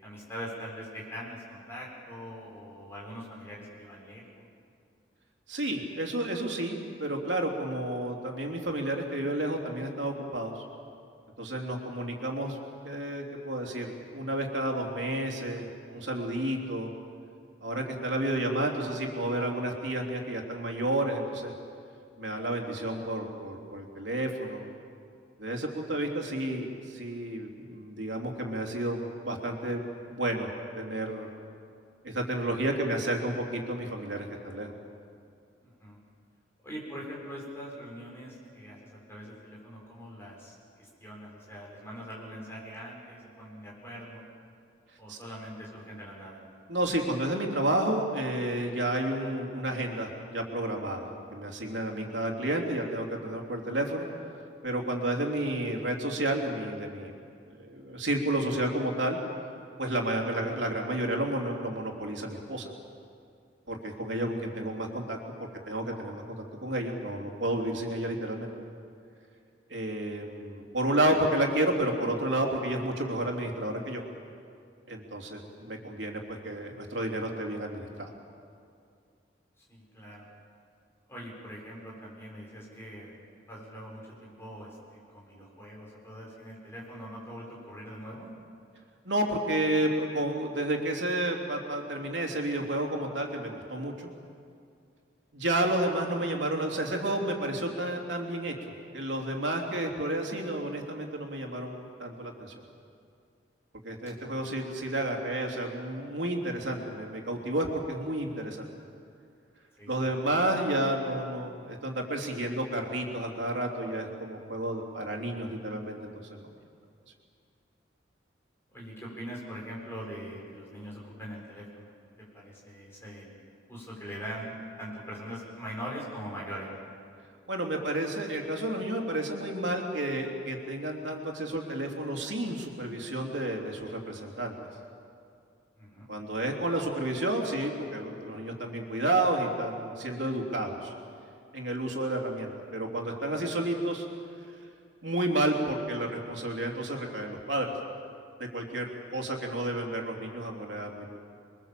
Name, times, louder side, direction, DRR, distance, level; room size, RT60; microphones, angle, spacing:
voice 1, 0.0-4.5 35.6-36.0 36.6-44.2 45.0-46.4 60.3-60.4 79.6-80.2 81.1-83.2 83.5-88.3 104.1-104.9 109.8-109.9 118.7-121.9 122.3-123.3 123.7-126.7 135.8-136.1, equal, 15° left, -4 dB, 6.7 m, -42 dB
voice 2, 5.5-10.6 11.4-12.6 12.8-16.9 17.6-21.5 22.2-24.6 25.4-29.0 29.2-29.8 30.1-30.5 30.7-31.3 32.0-34.7 45.1-45.2 46.7-54.1 54.6-57.1 57.5-59.2 59.8-62.7 63.7-65.2 65.7-68.5 69.7-74.0 74.9-78.1 89.0-94.1 95.3-102.5 103.8-108.7 109.9-116.4 127.5-134.5 136.1-140.9 141.5-144.1 145.0-147.7 148.5-151.1, right 1 dB, 85° right, 1 dB, 3.2 m, -31 dB
28.0 x 22.5 x 7.6 m, 2.3 s
head